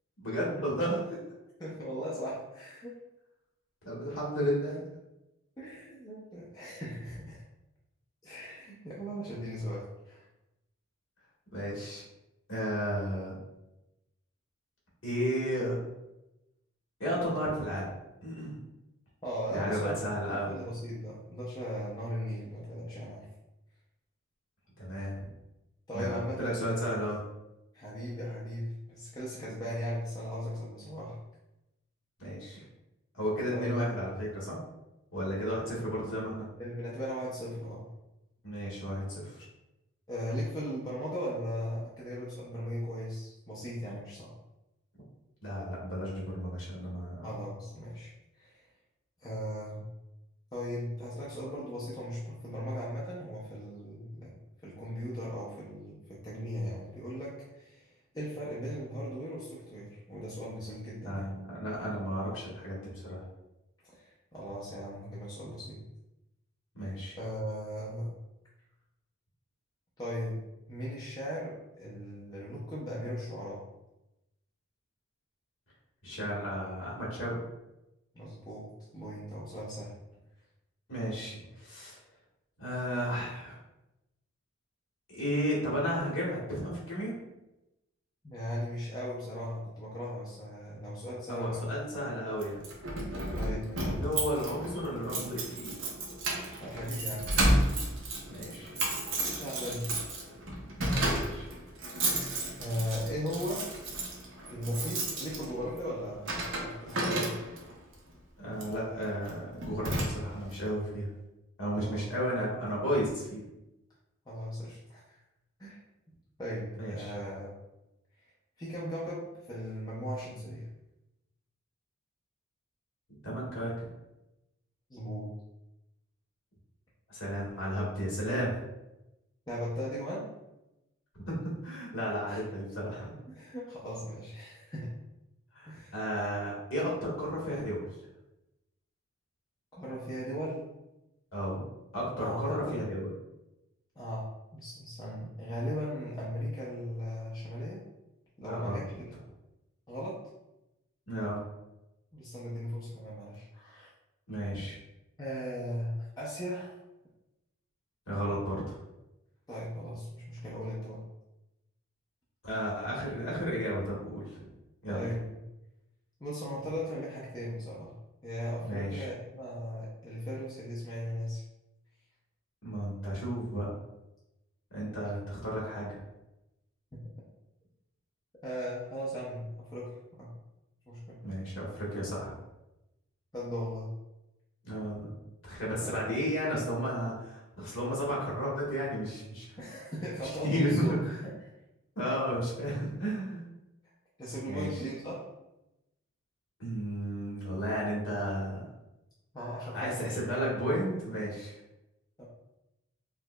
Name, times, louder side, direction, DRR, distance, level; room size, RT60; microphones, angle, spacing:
voice 1, 0.2-1.2 3.8-4.8 11.5-12.0 12.5-13.4 15.0-15.8 17.0-17.9 18.2-18.6 19.5-20.6 24.8-25.3 25.9-27.2 32.2-32.6 33.1-34.6 35.1-36.5 38.4-39.4 45.4-47.2 61.0-63.2 66.7-67.2 76.0-77.4 80.9-82.0 82.6-83.6 85.1-87.1 91.3-92.6 94.0-95.7 98.3-98.7 101.1-101.5 108.4-111.1 111.6-113.4 116.8-117.1 123.2-123.7 127.1-128.6 131.1-133.2 135.5-137.9 141.3-141.6 141.9-143.1 148.4-149.0 151.1-151.4 154.3-154.8 158.1-158.8 162.4-164.5 164.8-165.0 168.6-169.1 172.6-173.8 174.7-176.0 181.2-182.3 184.6-185.1 185.4-189.6 190.4-191.2 191.9-193.4 194.5-194.8 196.6-198.7 199.7-201.6, equal, 60° left, -6 dB, 1.3 m, -33 dB
voice 2, 1.6-3.0 5.6-7.4 8.2-10.2 19.2-20.0 20.3-23.3 25.9-26.9 27.7-31.2 33.5-33.8 36.6-37.9 40.1-44.3 47.2-48.6 49.2-49.8 50.5-54.4 54.6-61.3 63.9-65.8 67.1-68.1 70.0-70.4 70.7-73.6 78.1-79.9 88.2-91.6 91.9-92.0 93.4-93.9 96.6-97.3 99.3-99.9 100.9-101.2 102.6-103.7 104.5-107.3 111.8-112.0 114.3-115.2 115.6-115.8 116.4-117.5 118.6-119.2 119.5-120.7 124.9-125.3 129.5-130.3 132.3-132.4 133.3-134.9 135.6-135.9 139.7-140.7 142.2-142.8 144.0-147.8 148.4-149.1 149.9-150.2 152.1-153.9 155.2-156.8 159.5-161.0 164.9-165.3 166.2-167.9 168.2-171.4 178.4-180.3 180.9-181.2 183.3-183.9 185.8-186.0 189.6-191.0 191.4-191.5 194.2-195.2 199.3-200.4 202.2-202.3, equal, 20° left, -7 dB, 0.5 m, -38 dB
Keys jangling, 92.4-107.8 108.5-108.8 109.2-109.4 109.6-110.5, right 1 dB, 60° right, 0.7 m, -33 dB
4.6 x 2.0 x 2.2 m, 0.92 s
head